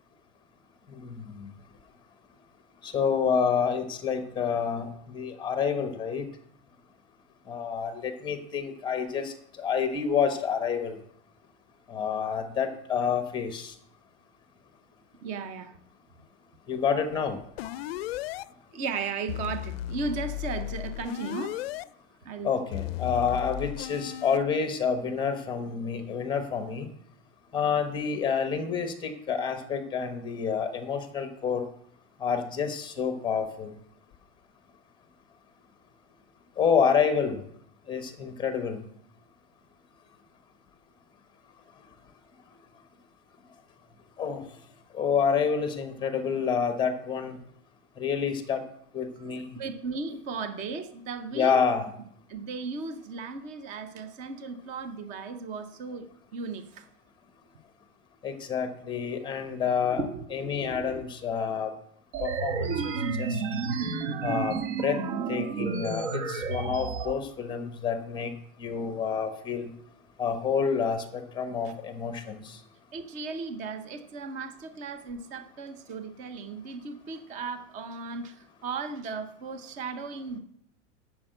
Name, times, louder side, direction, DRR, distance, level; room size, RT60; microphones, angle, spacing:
voice 1, 0.9-1.5 2.8-6.3 7.5-11.0 11.9-13.7 16.7-17.4 22.4-26.9 27.5-31.7 32.2-33.7 36.6-37.4 37.9-38.8 44.2-44.4 44.9-47.4 48.0-48.6 48.9-49.5 51.3-51.9 58.2-60.0 60.3-61.7 62.2-62.9 63.2-63.4 64.2-65.0 65.3-68.3 68.6-69.7 70.2-72.6, left 6 dB, 10° left, 8 dB, 1.1 m, -28 dB
voice 2, 15.2-15.7 18.7-21.6 22.2-22.5 49.5-51.6 52.3-56.9 59.9-61.0 72.9-80.4, right 4 dB, 20° right, 9 dB, 0.6 m, -36 dB
sound 1, 17.6-18.4 19.3-21.8 22.7-24.4, left 14 dB, 55° left, 0.5 m, -35 dB
sound 2, 62.1-67.1, right 5 dB, 55° right, 1.2 m, -31 dB
8.7 x 6.8 x 7.8 m, 0.67 s
supercardioid pair, 160°, 37 cm